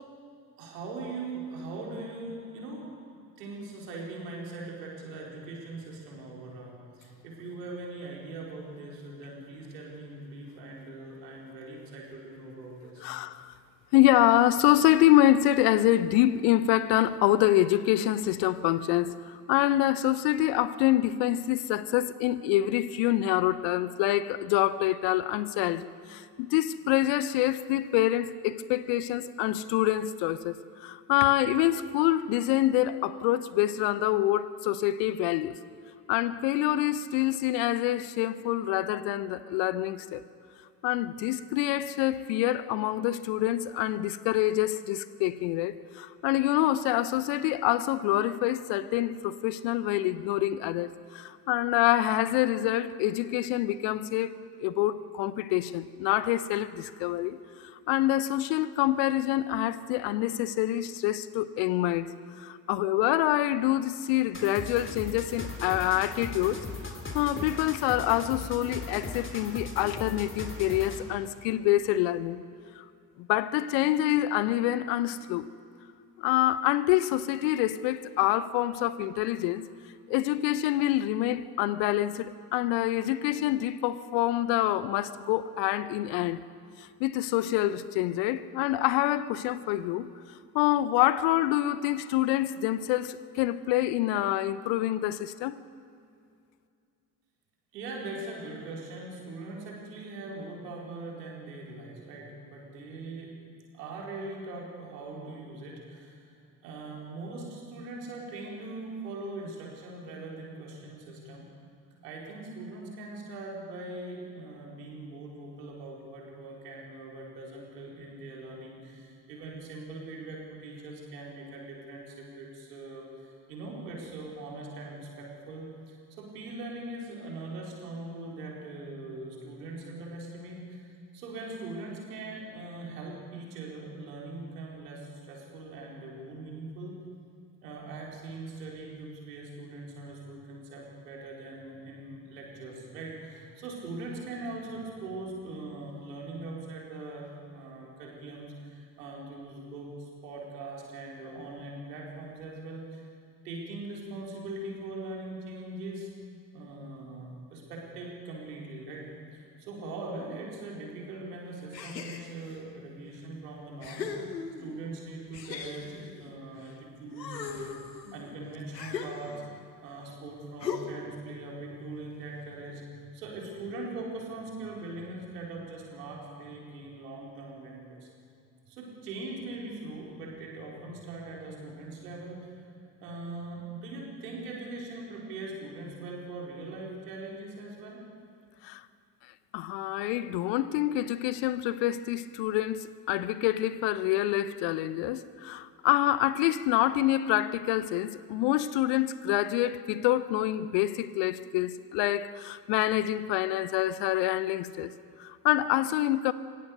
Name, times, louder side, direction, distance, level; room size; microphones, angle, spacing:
voice 1, 0.6-2.9 3.4-13.0 97.7-103.3 103.7-106.3 106.6-111.5 112.0-130.9 131.1-137.0 137.6-153.0 153.4-156.1 156.5-164.3 164.6-167.7 168.1-169.4 169.8-178.1 178.7-182.5 183.0-188.0, right 2 dB, 75° right, 4.5 m, -41 dB
voice 2, 13.0-13.5 13.9-35.5 36.1-40.2 40.8-54.3 54.6-57.4 57.6-72.4 72.8-72.9 73.2-75.5 76.2-79.7 80.1-86.4 86.8-90.1 90.5-95.6 188.6-188.8 189.5-206.3, left 14 dB, 60° left, 0.9 m, -26 dB
sound 1, 64.3-71.1, left 3 dB, 25° left, 3.3 m, -38 dB
sound 2, 161.7-162.6 163.2-163.3 163.8-164.8 165.3-166.8 167.1-169.6 170.6-171.2, left 6 dB, 85° left, 1.2 m, -39 dB
26.0 x 17.0 x 6.7 m
figure-of-eight pair, 50°, 49 cm